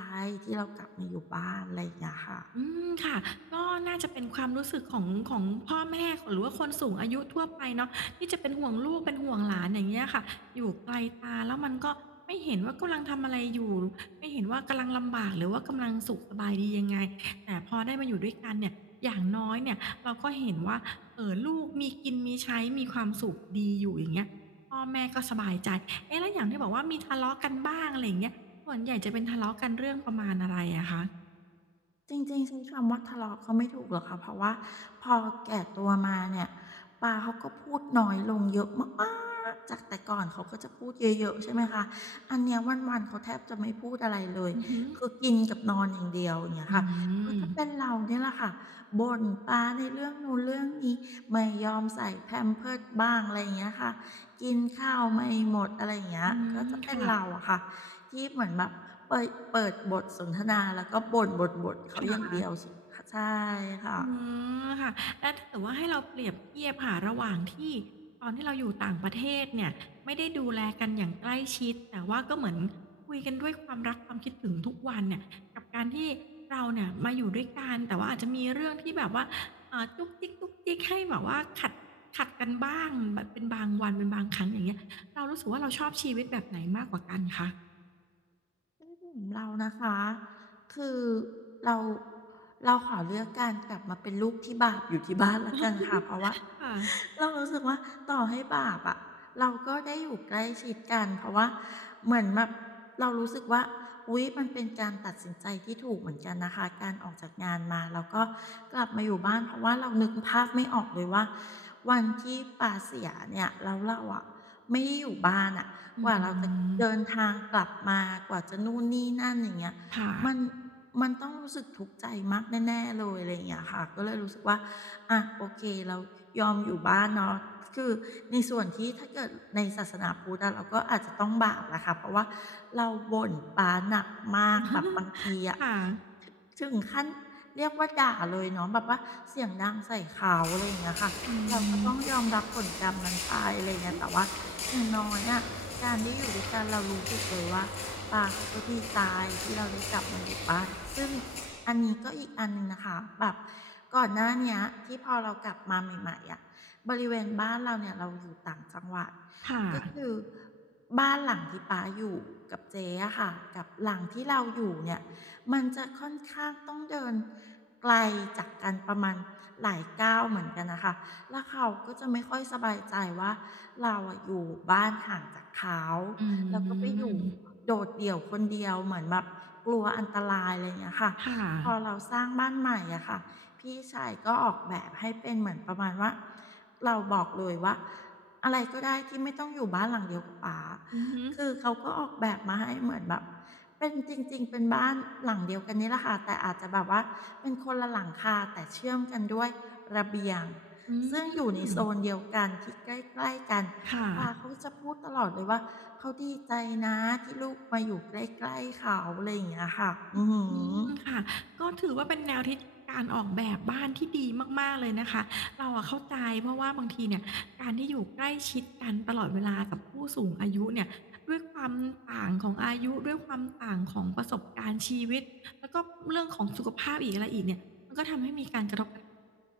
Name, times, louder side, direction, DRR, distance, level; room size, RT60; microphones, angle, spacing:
voice 1, 0.0-2.5 32.1-47.1 47.6-58.7 59.1-62.6 62.9-64.1 88.8-90.2 90.7-91.3 91.6-92.0 92.6-96.3 96.7-99.0 99.4-102.5 103.0-116.3 116.8-120.5 120.9-126.1 126.3-127.4 127.7-135.6 136.6-160.5 160.9-167.5 167.8-175.3 175.5-176.1 176.5-177.3 177.7-179.2 179.7-186.1 186.4-188.1 188.4-191.1 191.4-193.2 193.5-202.6 202.9-204.5 204.8-210.9, left 2 dB, 15° left, 12 dB, 0.7 m, -32 dB
voice 2, 2.5-12.0 12.3-18.7 19.0-24.3 24.7-28.4 28.7-31.1 44.5-45.0 46.7-47.6 56.3-57.2 62.0-62.4 64.0-67.9 68.2-72.7 73.1-76.2 76.5-81.7 82.1-87.5 95.5-96.9 116.0-116.8 119.9-120.3 134.5-136.0 141.3-141.9 143.9-144.0 159.4-159.9 176.2-177.3 181.2-181.7 190.9-191.4 200.9-201.9 203.8-204.3 210.5-221.0 221.3-227.6 227.9-229.0, right 4 dB, 85° right, 17 dB, 0.7 m, -33 dB
sound 1, 140.3-151.4, left 2 dB, 35° left, 6.0 m, -38 dB
sound 2, 145.1-150.5, equal, 75° left, 4.7 m, -41 dB
21.0 x 21.0 x 9.9 m, 2.1 s
head